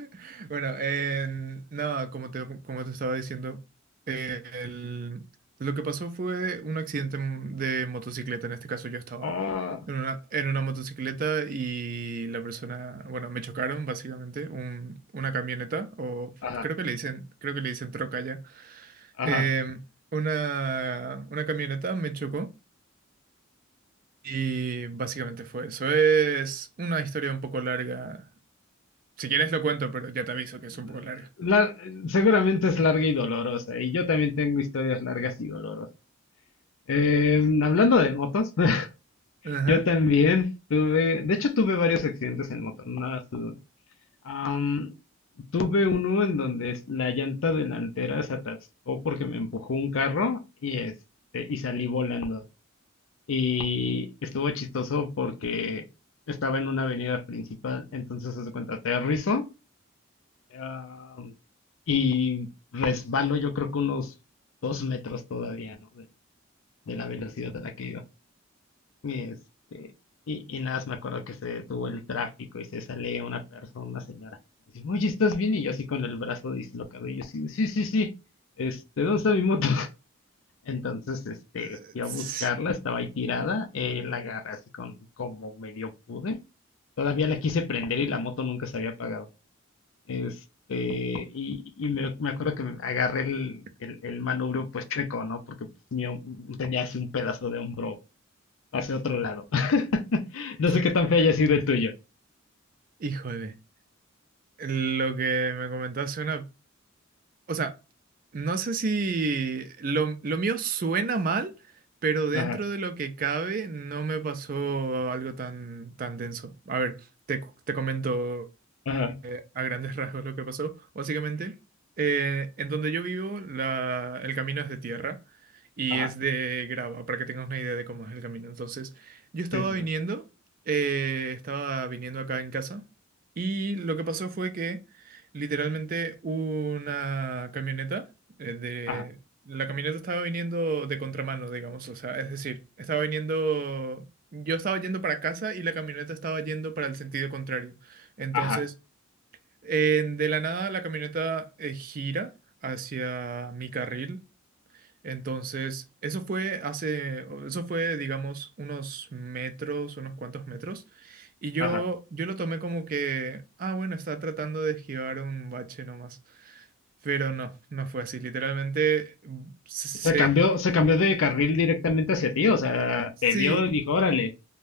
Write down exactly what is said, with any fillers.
Bueno, eh, no, como te, como te estaba diciendo, eh, el- lo que pasó fue un accidente de motocicleta. En este caso yo estaba Ah, en una, en una motocicleta y la persona, bueno, me chocaron básicamente, un- una camioneta, o creo ajá, que le dicen, creo que le dicen troca ya. ajá, Eh, una, una camioneta me chocó y básicamente fue eso. Es una historia un poco larga. Si quieres lo cuento, pero ya te aviso que es un poco larga. La- seguramente es larga y dolorosa, y yo también tengo historias largas y dolorosas. Eh, hablando de motos, yo Ajá. también tuve, de hecho tuve varios accidentes en moto, no nada más tuve. Am, tuve uno en donde la llanta delantera se atascó porque me empujó un carro y, este, y salí volando. Y estuvo chistoso porque estaba en una avenida principal, entonces se cuenta, aterrizo ah, y resbalo yo creo que unos dos metros todavía, ¿no? De, de la velocidad a la que iba. Y, este, y, y nada más me acuerdo que se detuvo el tráfico y se sale una persona, una señora. Dice, oye, ¿estás bien? Y yo así con el brazo dislocado. Y yo así, sí, sí, sí. Este, ¿dónde está mi moto? Entonces, este, fui a S- buscarla, estaba ahí tirada. Eh, la agarré así con, como medio pude. Todavía la quise prender y la moto nunca se había apagado. Este, y, y me, me acuerdo que me agarré el, el, el manubrio pues chueco, ¿no? Porque pues, mi hom- tenía así un pedazo de hombro hacia otro lado. No sé qué tan feo haya sido el tuyo. Híjole. Lo que me comentaste suena. O sea, no sé si lo, lo mío suena mal, pero Ajá, dentro de lo que cabe no me pasó algo tan, tan denso. A ver, te, te comento ajá, eh, a grandes rasgos lo que pasó. Básicamente, eh, en donde yo vivo, la- el camino es de tierra y es ajá. de grava, para que tengas una idea de cómo es el camino. Entonces, yo Sí, estaba sí, sí. viniendo, eh, estaba viniendo acá en casa y lo que pasó fue que literalmente una camioneta, eh, Ajá, de... La camioneta estaba viniendo de contramano, digamos, o sea, es decir, estaba viniendo, yo estaba yendo para casa y la camioneta estaba yendo para el sentido contrario. ajá, Entonces, eh, de la nada la camioneta eh, gira hacia mi carril. Entonces, eso fue hace, eso fue, digamos, unos metros, unos cuantos metros. Y ajá. yo, yo lo tomé como que, ah, bueno, está tratando de esquivar un bache nomás. Pero no, no fue así. Literalmente, Se se, cambió, se cambió de carril directamente hacia ti, o sea, te vio y sí, dijo, órale.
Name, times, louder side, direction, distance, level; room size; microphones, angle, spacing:
voice 1, 0.0-3.6 4.1-5.2 5.6-9.3 9.9-16.3 16.6-19.8 20.1-22.5 24.2-28.2 29.2-31.3 39.4-39.8 81.6-82.5 103.0-103.5 104.6-106.4 107.5-107.7 108.3-111.5 112.0-117.0 117.3-118.5 119.2-121.5 122.0-125.2 125.8-130.2 130.7-132.8 133.4-138.1 138.4-139.2 139.5-144.0 144.3-148.7 149.6-152.3 152.6-154.2 155.0-166.6 167.0-170.3 173.3-173.6, right 5 dB, 45° right, 0.4 m, -30 dB
voice 2, 9.2-9.8 16.4-16.6 19.2-19.4 30.9-31.0 31.4-35.9 36.9-38.9 39.7-43.5 44.2-44.9 45.5-48.6 48.9-50.9 51.3-52.4 53.3-55.8 56.3-59.5 60.5-61.3 61.9-62.5 62.7-64.1 64.6-66.0 66.9-68.0 69.0-69.4 69.7-69.9 70.3-74.3 74.7-78.1 78.6-79.9 80.7-84.9 85.2-86.4 87.0-89.3 90.1-90.3 90.7-95.4 95.9-98.0 98.7-101.9 112.3-112.6 118.9-119.1 125.9-126.1 129.5-129.6 138.9-139.0 148.3-148.6 161.6-161.8 170.0-174.3, left 4 dB, 85° left, 0.5 m, -27 dB
2.6 x 2.2 x 3.3 m
head